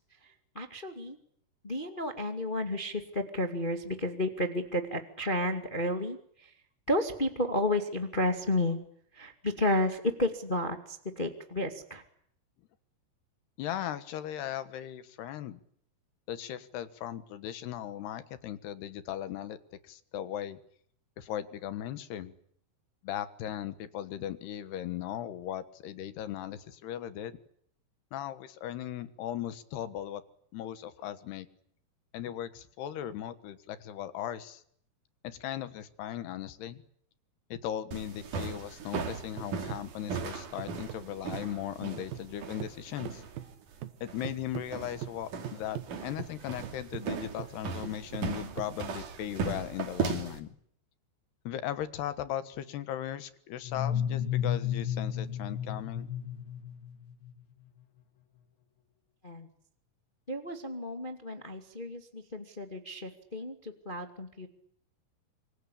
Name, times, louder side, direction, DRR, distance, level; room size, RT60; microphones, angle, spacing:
voice 1, 0.2-1.2 1.6-6.5 6.9-8.8 9.1-12.0 59.2-59.5 60.3-64.5, left 1 dB, 20° left, 5 dB, 1.5 m, -32 dB
voice 2, 13.6-15.6 16.3-19.6 19.8-20.6 21.2-22.3 23.0-27.4 28.1-30.2 30.5-31.5 32.1-34.6 35.2-36.8 37.5-43.2 44.0-50.5 51.4-56.1, left 11 dB, 75° left, 12 dB, 3.4 m, -38 dB
sound 1, 37.9-50.4, right 5 dB, 50° right, 4.0 m, -38 dB
sound 2, 39.4-42.3 42.6-49.3, right 12 dB, 65° right, 2.9 m, -43 dB
giant dog II, 53.6-57.3, left 9 dB, 50° left, 1.5 m, -33 dB
27.5 x 25.0 x 8.6 m, 0.66 s
omnidirectional pair, 4.9 m